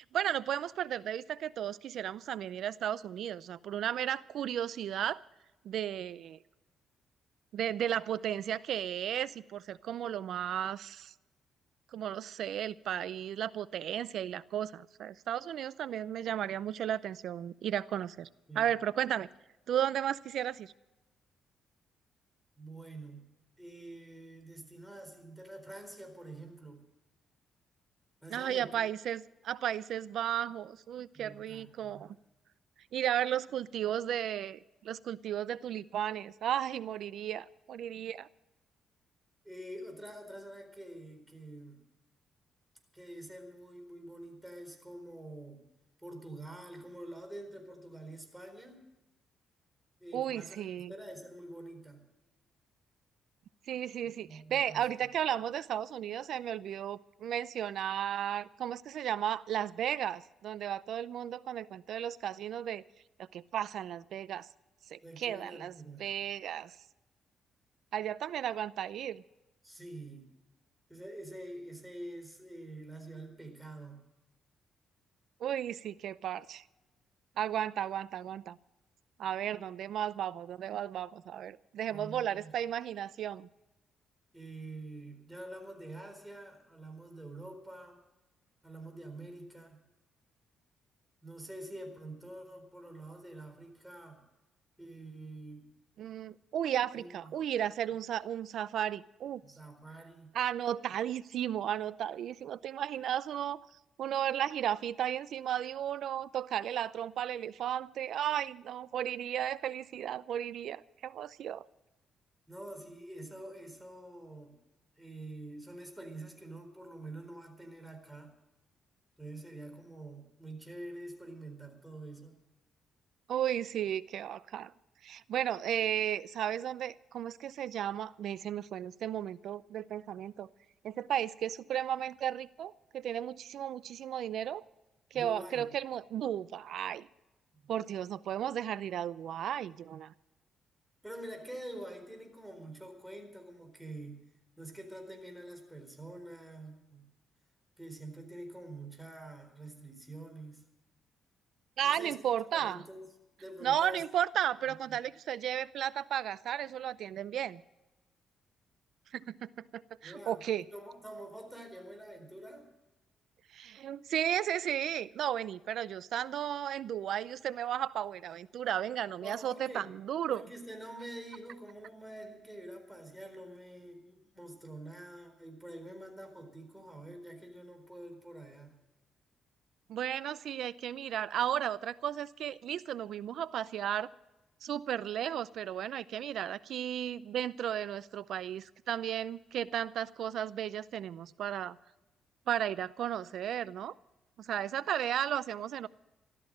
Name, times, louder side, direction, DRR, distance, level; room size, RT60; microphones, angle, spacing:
voice 1, 0.0-5.2 5.6-6.4 7.5-11.1 11.9-18.3 18.5-19.3 19.7-20.7 28.3-32.2 32.9-38.3 50.1-50.9 53.7-62.8 63.2-64.5 64.9-66.8 67.9-69.2 75.4-76.6 77.4-78.6 79.2-83.5 96.0-99.4 100.3-103.6 104.0-111.7 123.3-124.7 125.0-130.5 130.8-134.6 135.1-137.1 137.7-140.1 151.8-152.8 153.6-157.6 159.1-160.6 163.5-170.4 179.9-184.1 184.6-191.8 192.5-193.9 194.4-195.9, right 10 dB, 70° right, 18 dB, 0.5 m, -34 dB
voice 2, 18.5-18.9 22.6-23.3 23.6-26.8 28.2-28.7 31.1-32.1 39.4-41.8 42.9-45.6 46.0-48.8 50.0-52.0 54.2-55.1 65.0-66.1 69.6-70.3 70.9-74.0 81.9-82.5 84.3-88.0 88.6-89.8 91.2-94.2 94.8-95.7 96.9-97.4 99.4-100.3 112.5-114.6 115.0-118.3 119.2-122.4 135.1-135.7 137.6-137.7 141.0-144.2 144.6-147.1 147.8-150.6 151.8-152.2 152.5-153.1 153.4-154.0 154.7-155.0 160.0-162.7 169.2-169.9 170.3-178.7, right 1 dB, 5° right, 4 dB, 4.2 m, -47 dB
14.5 x 13.0 x 6.4 m, 1.0 s
cardioid pair, 90°, 0 cm